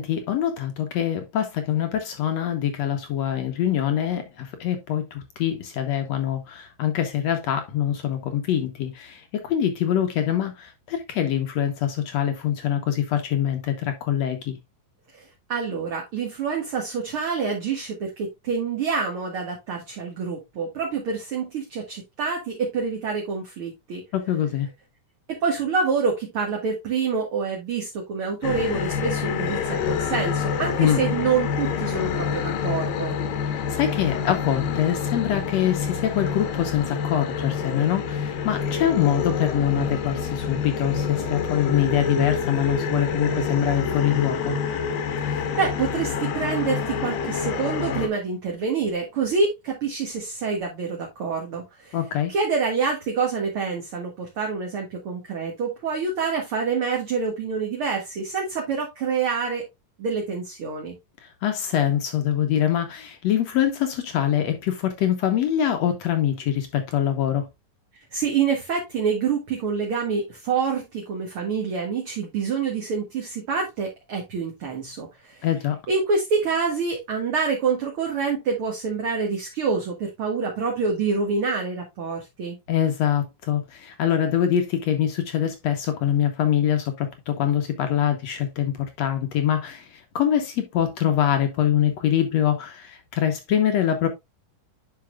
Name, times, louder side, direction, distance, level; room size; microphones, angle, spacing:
voice 1, 0.0-14.6 24.1-24.7 30.8-31.0 33.7-44.6 51.9-52.3 61.4-67.5 75.4-75.8 82.7-88.7 89.0-94.1, left 10 dB, 65° left, 1.8 m, -24 dB
voice 2, 15.5-24.0 25.3-33.2 45.3-52.0 52.3-59.7 60.0-60.9 68.1-75.5 75.9-82.6, right 5 dB, 50° right, 2.1 m, -27 dB
sound 1, 28.4-48.1, left 6 dB, 90° left, 2.9 m, -27 dB
10.0 x 5.7 x 2.3 m
omnidirectional pair, 3.9 m